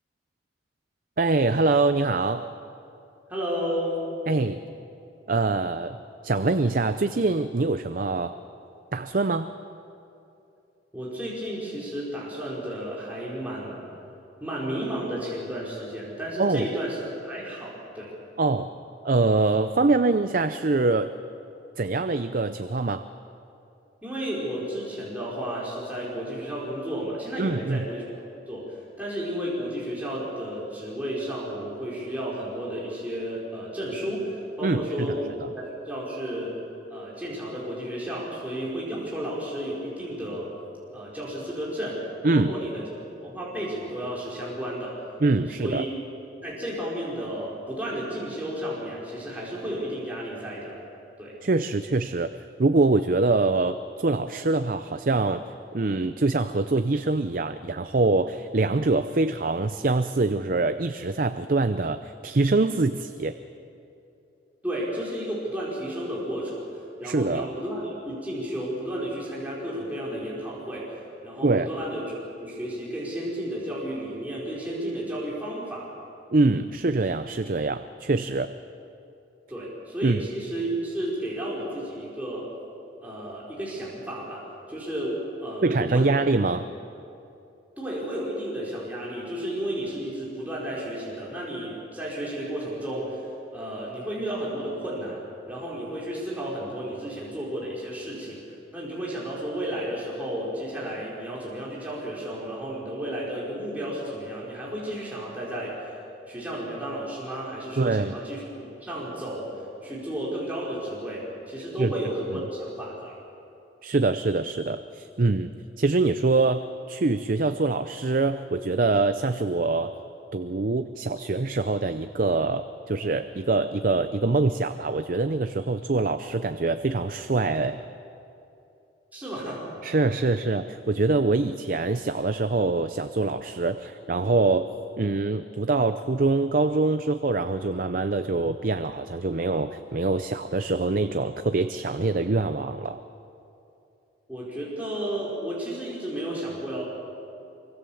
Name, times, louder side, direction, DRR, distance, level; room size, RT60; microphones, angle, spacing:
voice 1, 1.2-2.5 4.3-4.6 5.3-6.0 6.2-8.4 8.9-9.5 16.4-16.7 18.4-18.7 19.0-21.1 21.8-23.1 27.4-27.9 34.6-35.1 35.4-35.5 42.2-42.5 45.2-45.8 51.4-55.4 55.7-63.3 67.0-67.5 71.4-71.7 76.3-78.5 80.0-80.3 85.6-86.7 107.8-108.2 111.8-111.9 112.3-112.4 113.8-115.5 115.8-119.9 120.3-127.8 129.8-143.0, right 3 dB, 50° right, 10 dB, 0.6 m, -24 dB
voice 2, 3.3-4.0 10.9-13.8 14.4-18.1 24.0-28.0 28.5-35.3 35.5-36.6 36.9-40.5 40.9-42.0 42.3-42.8 43.2-44.9 45.6-45.9 46.4-50.7 51.2-51.3 64.6-71.0 71.2-72.1 72.4-75.9 79.5-82.5 83.0-84.4 84.7-86.1 87.8-93.3 93.5-95.2 95.5-98.4 98.7-105.8 106.3-113.1 129.1-129.7 144.3-146.8, right 1 dB, 10° right, -7 dB, 4.7 m, -32 dB
24.5 x 24.0 x 7.2 m, 2.8 s
head